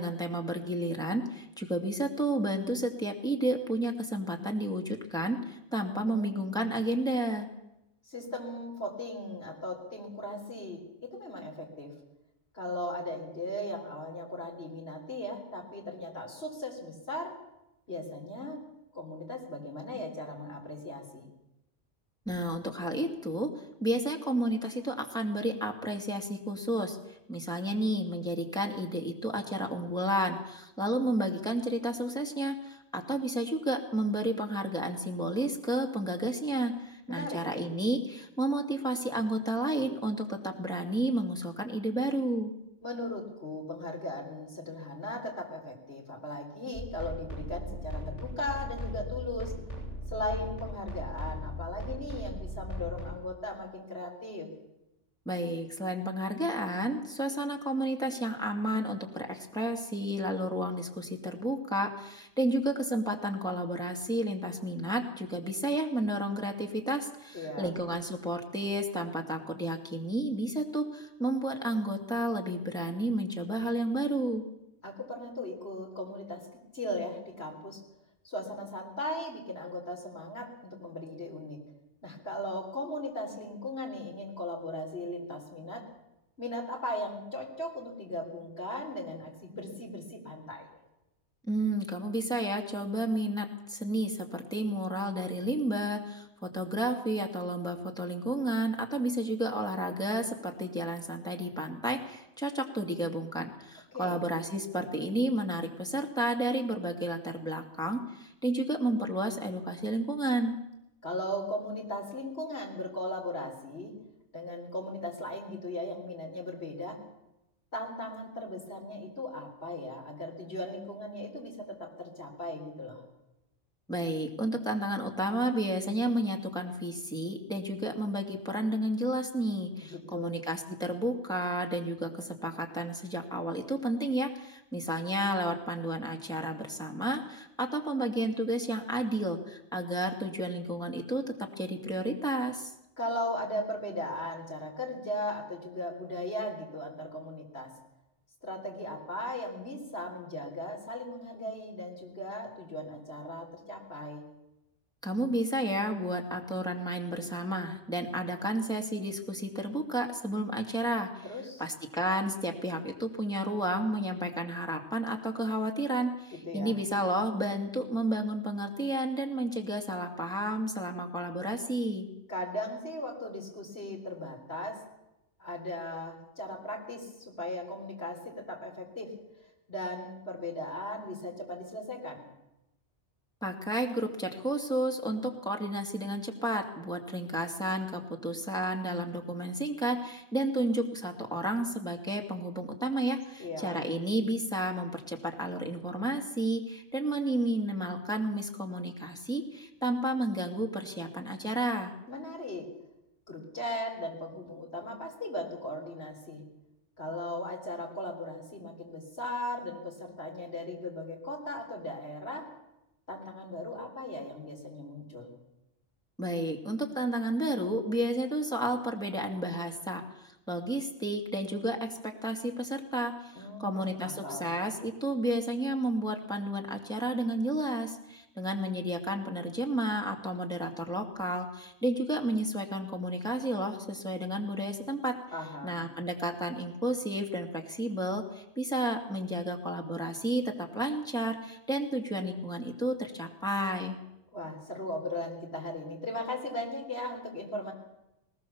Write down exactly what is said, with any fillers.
Dengan tema bergiliran, juga bisa tuh bantu setiap ide punya kesempatan diwujudkan tanpa membingungkan agenda. Sistem voting atau tim kurasi itu memang efektif. Kalau ada ide yang awalnya kurang diminati ya, tapi ternyata sukses besar, biasanya komunitas bagaimana ya cara mengapresiasi? Nah, untuk hal itu, biasanya komunitas itu akan beri apresiasi khusus. Misalnya nih, menjadikan ide itu acara unggulan, lalu membagikan cerita suksesnya, atau bisa juga memberi penghargaan simbolis ke penggagasnya. Nah, Menarik cara itu. ini memotivasi anggota lain untuk tetap berani mengusulkan ide baru. Menurutku penghargaan sederhana tetap efektif, apalagi kalau diberikan secara terbuka dan juga tulus. Selain penghargaan, apalagi nih yang bisa mendorong anggota makin kreatif? Baik, selain penghargaan, suasana komunitas yang aman untuk berekspresi, lalu ruang diskusi terbuka, dan juga kesempatan kolaborasi lintas minat juga bisa ya mendorong kreativitas. Siap. Lingkungan suportif tanpa takut dihakimi bisa tuh membuat anggota lebih berani mencoba hal yang baru. Aku pernah tuh ikut komunitas kecil ya di kampus. Suasana santai bikin anggota semangat untuk memberi ide unik. Nah, kalau komunitas lingkungan nih ingin kolaborasi lintas minat, minat apa yang cocok untuk digabungkan dengan aksi bersih-bersih pantai? Hmm, kamu bisa ya coba minat seni seperti mural dari limbah, fotografi atau lomba foto lingkungan, atau bisa juga olahraga seperti jalan santai di pantai, cocok tuh digabungkan. Oke. Kolaborasi seperti ini menarik peserta dari berbagai latar belakang dan juga memperluas edukasi lingkungan. Kalau komunitas lingkungan berkolaborasi dengan komunitas lain gitu ya yang minatnya berbeda, tantangan terbesarnya itu apa ya agar tujuan lingkungannya itu bisa tetap tercapai gitu loh. Baik, untuk tantangan utama biasanya menyatukan visi dan juga membagi peran dengan jelas nih. Begitu. Komunikasi terbuka dan juga kesepakatan sejak awal itu penting ya. Misalnya lewat panduan acara bersama atau pembagian tugas yang adil agar tujuan lingkungan itu tetap jadi prioritas. Kalau ada perbedaan cara kerja atau juga budaya gitu antar komunitas, strategi apa yang bisa menjaga saling menghargai dan juga tujuan acara tercapai? Kamu bisa ya buat aturan main bersama dan adakan sesi diskusi terbuka sebelum acara. Terus, Pastikan setiap pihak itu punya ruang menyampaikan harapan atau kekhawatiran. gitu Ini ya. bisa loh bantu membangun pengertian dan mencegah salah paham selama kolaborasi. Kadang sih waktu diskusi terbatas, ada cara praktis supaya komunikasi tetap efektif dan perbedaan bisa cepat diselesaikan. Pakai grup chat khusus untuk koordinasi dengan cepat, buat ringkasan keputusan dalam dokumen singkat, dan tunjuk satu orang sebagai penghubung utama ya. Cara Siap. ini bisa mempercepat alur informasi dan meminimalkan miskomunikasi tanpa mengganggu persiapan acara. Menarik. Grup chat dan penghubung utama pasti bantu koordinasi. Kalau acara kolaborasi makin besar dan pesertanya dari berbagai kota atau daerah, tantangan baru apa ya yang biasanya muncul? Baik, untuk tantangan baru biasanya itu soal perbedaan bahasa, logistik, dan juga ekspektasi peserta. Hmm, Komunitas paham. sukses itu biasanya membuat panduan acara dengan jelas, dengan menyediakan penerjemah atau moderator lokal, dan juga menyesuaikan komunikasi loh sesuai dengan budaya setempat. Nah, Paham. pendekatan inklusif dan fleksibel bisa menjaga kolaborasi tetap lancar dan tujuan lingkungan itu tercapai. Wah, seru obrolan kita hari ini. Terima kasih banyak ya untuk informasi.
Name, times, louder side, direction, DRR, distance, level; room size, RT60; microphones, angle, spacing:
voice 1, 0.0-7.5 22.3-23.5 23.8-27.0 27.3-42.5 55.3-74.4 91.5-110.6 123.9-142.7 155.0-161.3 161.6-172.1 183.4-201.9 216.2-235.1 235.6-244.0, right 1 dB, 5° left, 2 dB, 2.3 m, -32 dB
voice 2, 5.9-6.3 8.0-11.9 12.5-17.3 17.9-18.6 18.9-21.3 37.1-37.6 42.8-49.5 50.1-54.5 67.3-67.7 74.8-76.5 76.7-77.8 78.2-81.6 82.0-85.8 86.4-90.7 103.9-104.2 111.0-114.0 114.3-117.0 117.7-123.0 129.9-130.3 143.0-147.7 148.4-154.2 161.2-161.6 166.3-166.8 172.3-174.8 175.4-179.1 179.4-182.3 193.4-193.8 202.1-202.7 203.3-206.4 207.0-212.5 213.1-215.3 223.3-224.5 235.3-235.8 244.3-247.7, left 1 dB, 65° left, 1 dB, 4.3 m, -37 dB
sound 1, 46.7-53.1, left 1 dB, 90° left, 8.5 m, -38 dB
19.5 x 19.5 x 7.2 m, 0.88 s
omnidirectional pair, 1.2 m